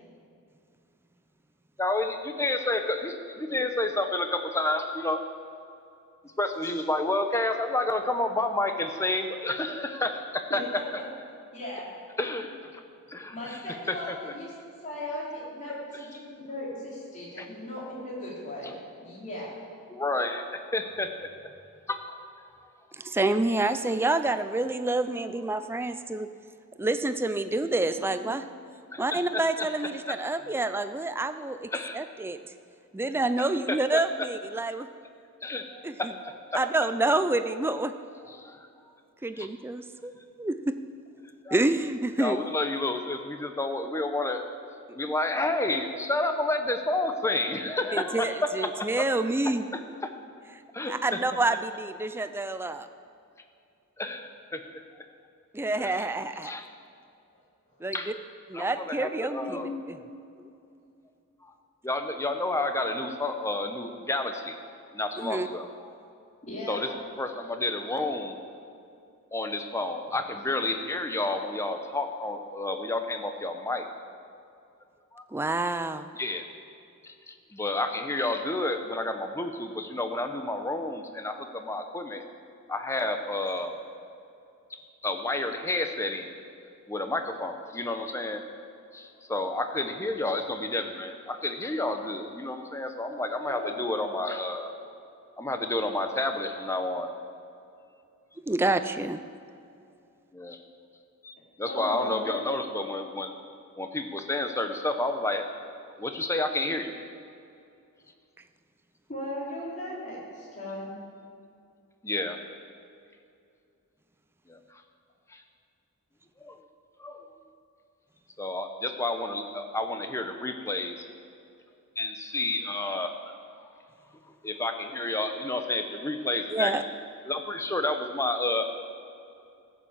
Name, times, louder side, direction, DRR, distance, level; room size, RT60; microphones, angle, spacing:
voice 1, 1.8-5.2 6.4-10.6 12.2-12.8 13.1-14.1 17.4-17.5 18.6-18.7 19.9-21.1 21.4-21.5 21.9-22.3 28.3-28.6 28.9-29.7 30.1-30.2 31.7-32.0 33.7-34.0 35.4-36.6 38.3-38.7 39.4-39.5 41.4-41.6 42.2-44.4 44.9-49.0 49.7-50.1 50.7-51.2 54.0-54.8 55.8-56.1 56.4-56.7 57.9-58.1 58.5-59.7 61.4-61.5 61.8-64.6 64.9-65.9 66.7-66.9 67.2-68.4 69.3-73.9 75.1-75.2 76.2-76.5 77.0-82.2 82.7-83.7 85.0-86.3 86.9-88.4 88.9-94.7 95.4-97.1 100.3-100.6 101.2-103.3 103.8-105.4 106.0-107.0 112.0-112.4 114.5-114.8 115.3-115.4 116.4-116.6 117.0-117.3 118.4-121.0 122.0-123.3 124.4-126.9 127.3-128.6, left 2 dB, 15° left, 6 dB, 0.8 m, -30 dB
voice 2, 11.5-11.9 13.3-14.5 14.8-19.5 59.4-59.8 66.4-66.8 93.5-93.8 101.6-102.5 109.1-111.0, left 1 dB, 35° left, -6 dB, 3.4 m, -37 dB
voice 3, 22.9-26.3 26.8-28.5 29.0-32.5 32.9-34.9 35.8-35.9 36.5-37.9 39.2-40.1 40.4-40.7 41.5-42.4 44.9-45.0 47.9-49.6 50.9-52.9 55.5-56.5 57.8-58.0 58.5-59.6 60.4-60.5 65.2-65.5 75.3-76.1 98.5-99.2 126.5-126.8, right 2 dB, 10° right, 10 dB, 0.4 m, -28 dB
15.0 x 6.9 x 7.4 m, 2.5 s
head